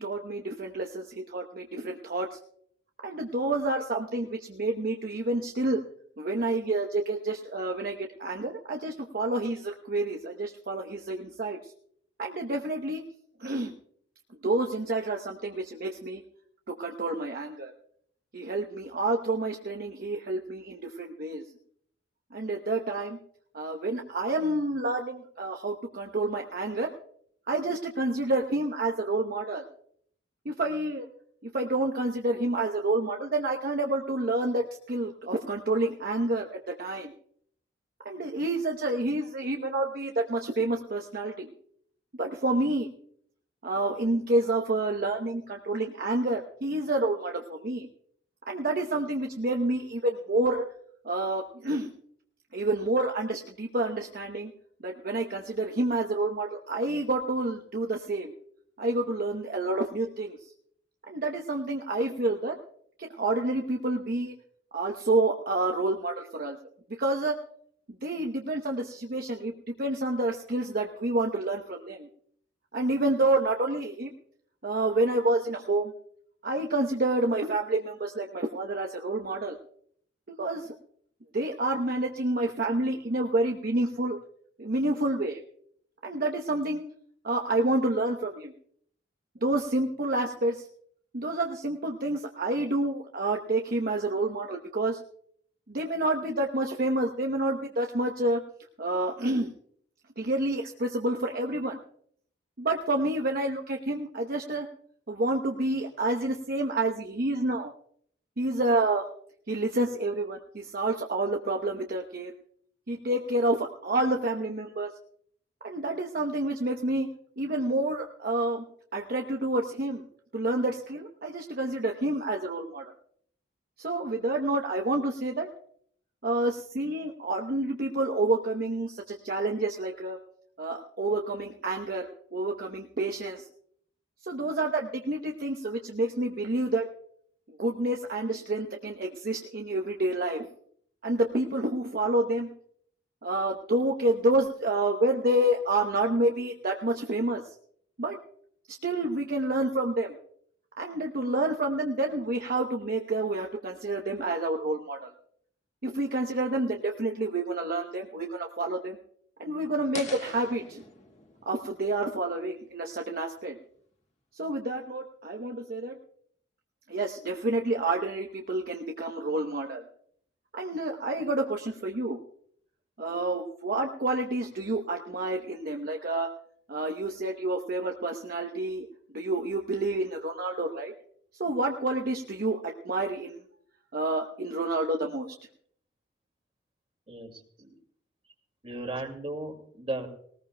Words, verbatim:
taught me different lessons, he taught me different thoughts, and those are something which made me to even still when I get, get just uh, when I get anger, I just follow his queries, I just follow his insights, and definitely those insights are something which makes me to control my anger. He helped me all through my training, he helped me in different ways. And at that time, uh, when I am learning uh, how to control my anger, I just consider him as a role model. If I if I don't consider him as a role model, then I can't able to learn that skill of controlling anger at the time. And he is such a he is he may not be that much famous personality, but for me, uh, in case of uh, learning controlling anger, he is a role model for me, and that is something which made me even more uh, even more underst- deeper understanding that when I consider him as a role model, I got to do the same. I got to learn a lot of new things, and that is something I feel that can ordinary people be also a role model for us, because uh, they depends on the situation, it depends on the skills that we want to learn from them. And even though not only him, uh, when I was in home, I considered my family members like my father as a role model, because they are managing my family in a very meaningful meaningful way, and that is something uh, I want to learn from him. Those simple aspects, those are the simple things I do uh, take him as a role model, because they may not be that much famous, they may not be that much uh, uh, clearly expressible for everyone, but for me, when I look at him, I just uh, want to be as in same as he is now. He's uh, he listens everyone, he solves all the problem with her care, he take care of all the family members, and that is something which makes me even more uh, attractive towards him. To learn that skill, I just consider him as a role model. So with that note, I want to say that uh, seeing ordinary people overcoming such a challenges like uh, uh, overcoming anger, overcoming patience, so those are the dignity things which makes me believe that goodness and strength can exist in everyday life, and the people who follow them, uh, though okay, those uh, where they are not maybe that much famous, but still we can learn from them, and to learn from them, then we have to make uh, we have to consider them as our role model. If we consider them, then definitely we're gonna learn them, we're gonna follow them, and we're gonna make that habit of they are following in a certain aspect. So with that note, I want to say that yes, definitely ordinary people can become role model. And uh, I got a question for you. Uh, what qualities do you admire in them? Like uh, uh, you said your favorite personality, do you you believe in Ronaldo, right? So what qualities do you admire in uh, in Ronaldo the most? Yes, Ronaldo, the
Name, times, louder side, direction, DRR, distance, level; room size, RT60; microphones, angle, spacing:
voice 1, 0.0-2.4 3.0-5.8 6.2-11.6 12.2-13.0 13.4-13.7 14.4-16.2 16.7-17.7 18.3-21.4 22.3-23.2 23.5-26.9 27.5-29.6 30.4-31.1 31.5-37.1 38.0-41.5 42.2-42.9 43.6-47.9 48.5-50.6 51.0-51.9 52.5-54.5 54.8-58.3 58.8-60.4 61.1-62.6 63.0-64.3 64.7-66.6 67.0-67.4 68.0-72.1 72.7-74.1 74.6-75.9 76.4-79.6 80.4-80.7 81.3-84.2 84.6-85.4 86.0-86.8 87.2-88.5 89.4-90.7 91.1-95.0 95.7-98.4 98.8-99.5 100.2-101.8 102.6-104.7 105.1-107.7 108.4-109.1 109.5-112.3 112.9-114.9 115.6-117.1 117.4-118.6 118.9-120.0 120.3-122.9 123.8-125.5 126.2-130.2 130.6-133.5 134.2-136.9 137.5-140.5 141.0-142.5 143.2-147.4 148.0-148.2 148.7-150.2 150.8-155.1 155.8-159.0 159.4-160.8 161.5-163.6 164.3-166.0 166.9-169.8 170.5-172.2 173.0-176.3 176.7-178.9 179.1-180.9 181.4-183.4 183.9-185.3, right 2 dB, 55° right, 2 dB, 0.9 m, -29 dB
sound 1, 159.9-163.0, left 3 dB, 40° left, 1.8 m, -44 dB
voice 2, 187.1-187.7 188.6-190.1, right 2 dB, 35° right, 4 dB, 2.3 m, -36 dB
19.0 x 19.0 x 2.2 m, 0.63 s
head